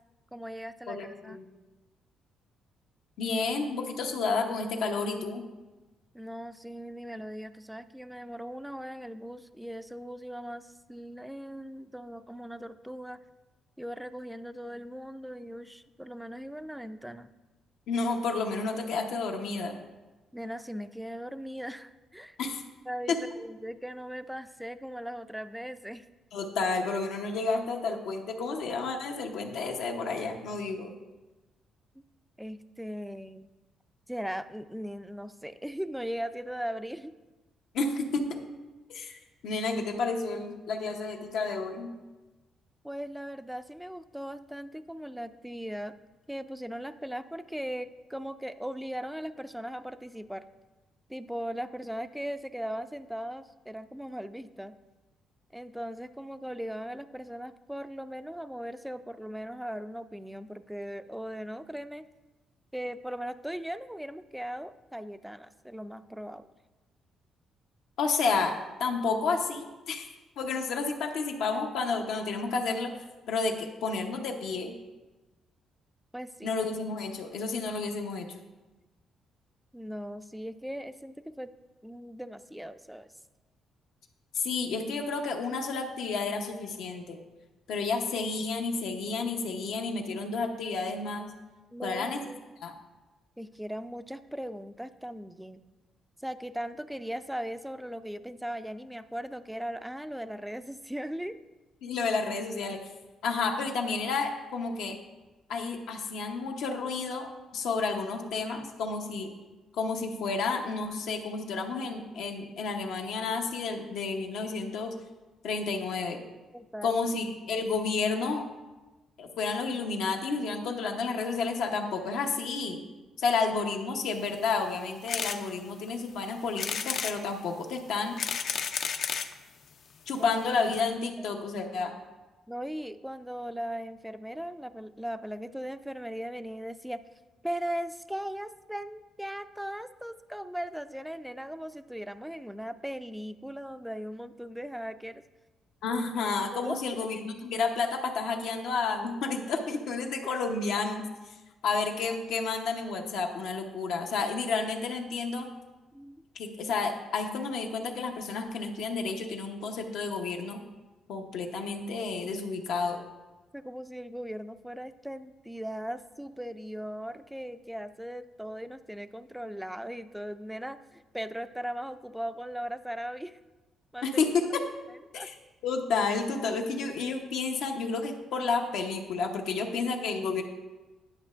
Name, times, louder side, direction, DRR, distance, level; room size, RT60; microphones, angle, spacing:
voice 1, 0.3-1.4 6.1-13.2 13.8-17.3 20.3-22.4 22.9-26.1 32.4-33.5 34.1-37.1 42.8-45.9 46.3-50.4 51.1-54.7 55.5-62.0 62.7-66.5 76.1-76.5 79.7-81.5 81.8-83.1 91.7-92.4 93.4-95.6 96.2-101.4 116.5-117.0 130.2-130.3 131.2-131.4 132.5-137.0 137.4-145.2 146.1-146.8 155.9-156.2 163.5-173.4 173.9-174.1 174.9-175.3, equal, 5° right, 11 dB, 0.3 m, -38 dB
voice 2, 0.9-1.4 3.2-5.4 17.9-19.8 22.4-22.6 23.1-23.2 26.3-30.9 37.7-38.4 38.9-41.9 68.0-70.1 70.4-72.9 73.3-74.7 76.4-78.4 84.3-87.2 87.7-91.3 91.8-92.2 92.6-92.7 101.8-102.8 103.2-105.0 105.5-109.3 109.8-114.9 115.4-116.2 116.8-118.4 119.2-122.8 123.2-128.2 130.1-131.9 145.8-151.0 151.6-155.5 156.3-160.6 161.1-163.0 174.0-174.6 175.1-175.3 175.6-180.4, left 4 dB, 80° left, 3 dB, 0.9 m, -31 dB
sound 1, 125.1-125.4 125.9-126.0 126.6-127.2 127.9-129.3 130.1-130.2 130.4-130.5 130.7-130.8, left 6 dB, 60° left, 0.4 m, -32 dB
10.5 x 6.3 x 2.5 m, 1.1 s
cardioid pair, 90°, 0 cm